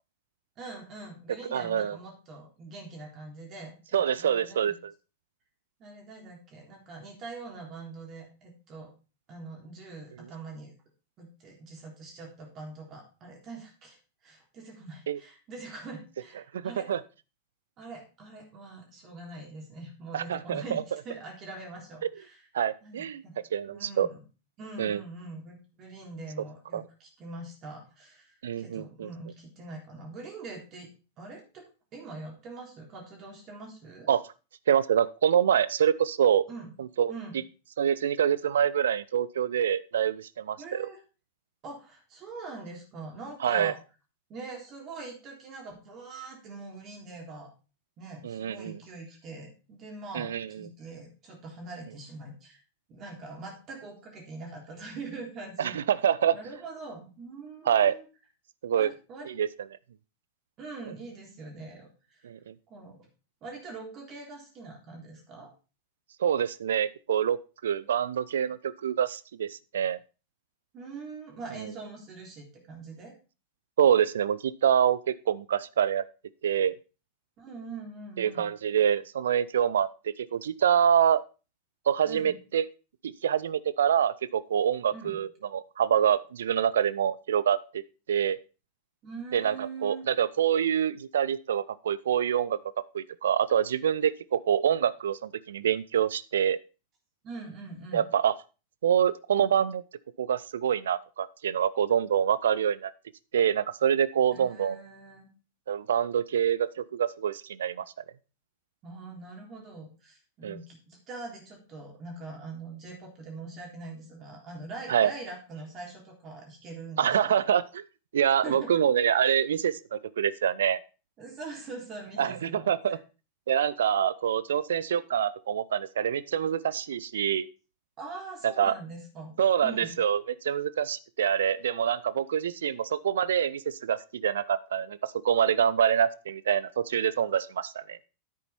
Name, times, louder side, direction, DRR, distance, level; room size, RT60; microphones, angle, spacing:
voice 1, 0.6-4.8 5.8-8.9 9.3-10.7 11.2-14.0 14.2-16.9 17.8-22.4 22.8-23.4 23.7-24.2 24.6-30.9 31.2-34.1 36.5-36.7 37.1-37.4 40.6-41.0 41.6-43.8 44.3-47.5 48.0-52.6 52.9-55.8 56.3-58.0 58.7-59.4 60.6-62.2 62.7-63.1 63.4-65.5 70.7-73.1 77.4-78.5 82.0-82.4 84.9-85.2 89.0-90.1 97.2-98.1 104.3-105.3 108.8-117.4 118.4-118.7 121.2-123.0 128.0-130.0, right 3 dB, 35° right, 0 dB, 3.6 m, -43 dB
voice 2, 1.5-2.0 3.9-4.9 15.1-15.2 16.5-17.0 20.1-20.8 22.5-23.2 23.5-24.1 24.8-25.0 26.7-26.8 28.4-29.1 34.1-34.2 34.7-36.4 36.8-37.1 37.8-40.9 43.4-43.7 48.2-48.8 50.1-50.7 55.6-56.3 57.7-57.9 58.6-58.9 59.3-59.5 62.2-62.5 66.2-70.0 71.6-71.7 73.8-76.0 76.4-76.7 78.2-81.2 81.9-82.6 83.0-87.8 88.1-88.4 89.3-92.6 92.9-96.6 97.9-98.3 98.8-99.8 100.2-102.9 103.3-104.8 105.7-107.9 110.4-110.6 114.9-115.1 117.0-117.6 118.1-120.8 122.2-123.0 123.5-127.5 128.4-128.7 129.4-138.0, right 9 dB, 65° right, 18 dB, 0.5 m, -26 dB
10.0 x 8.4 x 4.3 m, 0.33 s
figure-of-eight pair, 90°, 0 cm